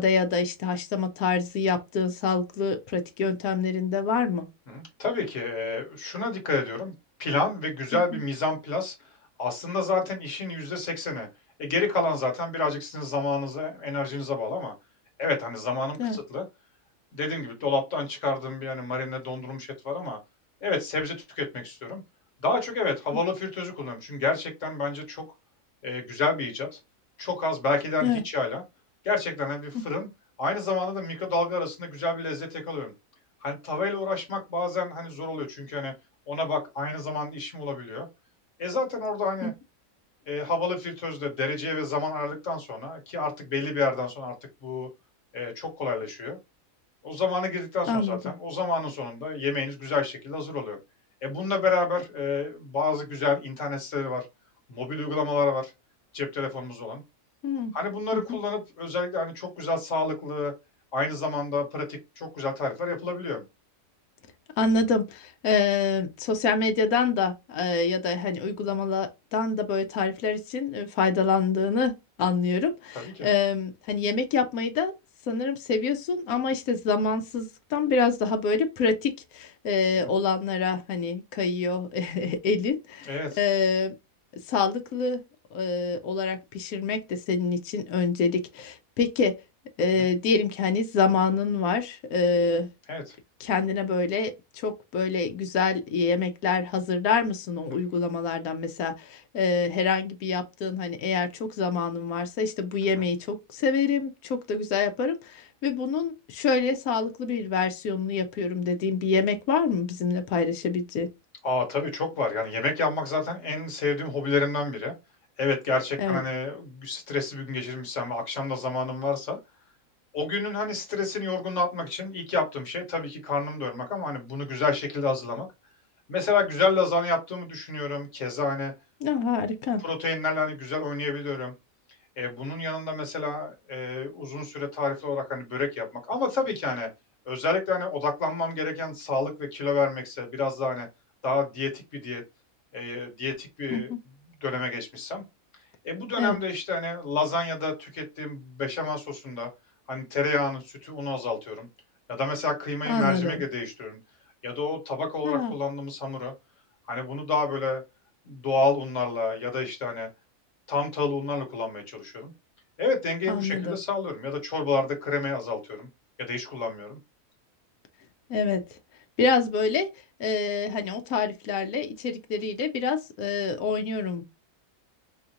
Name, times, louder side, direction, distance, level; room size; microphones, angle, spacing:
voice 1, 0.0-4.5 7.9-8.2 16.0-16.2 28.0-28.2 29.7-29.8 39.4-39.5 47.9-48.2 57.4-57.8 58.1-58.4 64.6-74.9 75.3-83.9 84.5-85.2 85.5-89.3 89.8-92.7 93.4-111.1 116.0-116.2 129.0-129.8 143.7-144.0 146.2-146.4 152.8-153.4 155.2-155.5 163.3-163.8 168.3-168.6 169.2-169.9 170.2-174.2, left 5 dB, 85° left, 1.1 m, -26 dB
voice 2, 4.7-6.9 7.2-8.9 9.4-11.3 11.6-14.7 15.2-16.4 17.1-20.2 20.6-22.0 22.4-25.2 25.8-26.8 27.2-28.6 29.0-30.1 30.4-32.9 33.4-35.9 36.3-38.1 38.6-39.5 40.3-44.3 44.6-44.9 45.3-46.4 47.0-50.8 51.2-54.3 54.7-55.7 56.1-57.0 57.7-60.5 60.9-63.4 72.9-73.3 79.9-80.1 83.1-83.4 89.9-90.0 92.9-93.0 97.7-97.8 102.9-103.0 111.4-114.9 115.4-119.4 120.1-125.5 126.1-128.7 129.8-131.5 132.2-136.9 137.3-140.9 141.2-142.2 142.7-143.9 144.4-145.2 145.8-149.5 149.9-151.7 152.1-154.0 154.4-156.3 156.9-157.8 158.2-160.1 160.7-162.3 162.8-165.9 166.2-167.0, left 4 dB, 60° left, 1.5 m, -29 dB
4.2 x 2.4 x 2.8 m
omnidirectional pair, 1.5 m